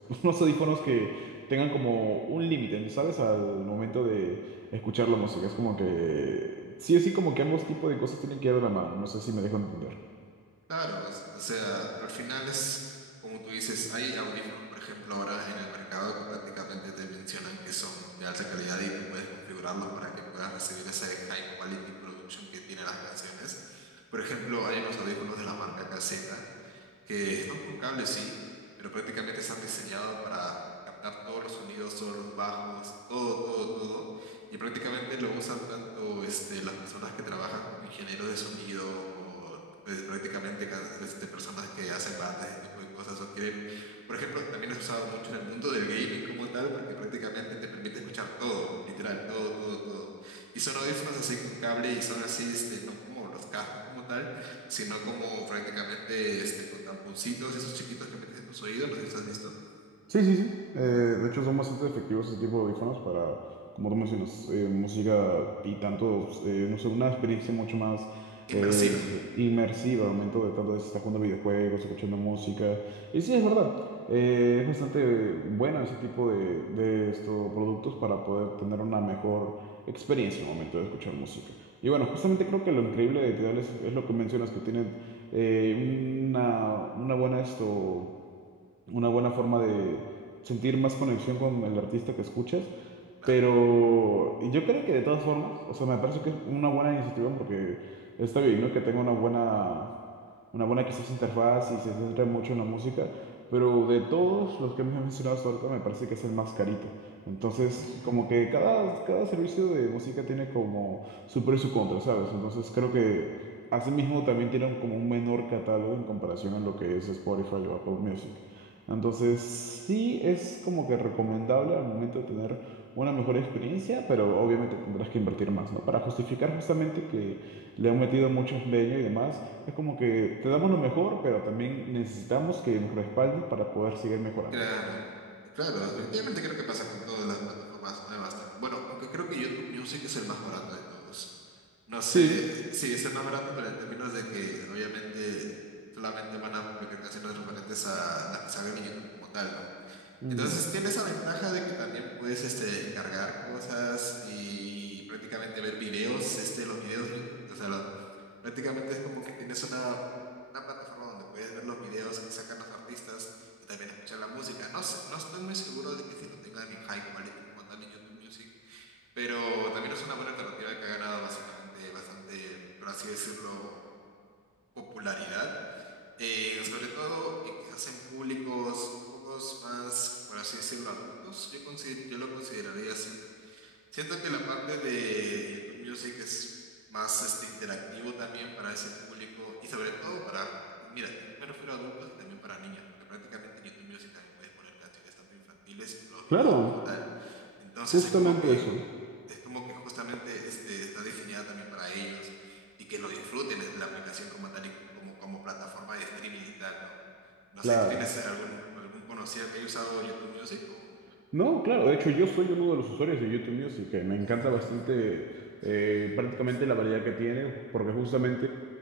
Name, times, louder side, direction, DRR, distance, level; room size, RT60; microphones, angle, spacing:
voice 1, 0.1-6.5 6.8-10.0 60.1-63.4 63.8-69.0 69.4-73.7 74.1-79.7 79.9-88.1 88.9-90.0 90.4-93.0 93.3-99.9 100.5-106.9 107.3-113.3 113.7-134.5 142.1-142.4 150.2-150.5 196.3-196.8 197.9-198.8 207.6-208.0 211.3-218.5, right 4 dB, 40° right, 5 dB, 0.3 m, -28 dB
voice 2, 10.7-12.8 13.2-28.3 28.8-30.6 31.0-39.6 39.8-59.5 68.5-69.1 93.2-93.3 107.8-108.4 134.5-135.0 135.5-141.3 141.9-142.5 142.7-145.5 145.9-157.8 158.4-160.0 160.5-168.4 168.6-173.8 174.8-175.9 176.2-178.9 179.2-186.5 186.9-190.5 190.8-192.8 193.1-198.6 199.3-202.6 202.9-206.9 207.5-210.9 214.2-214.4 215.6-215.7, right 3 dB, 70° right, 3 dB, 1.2 m, -36 dB
8.2 x 8.0 x 5.9 m, 2.1 s
head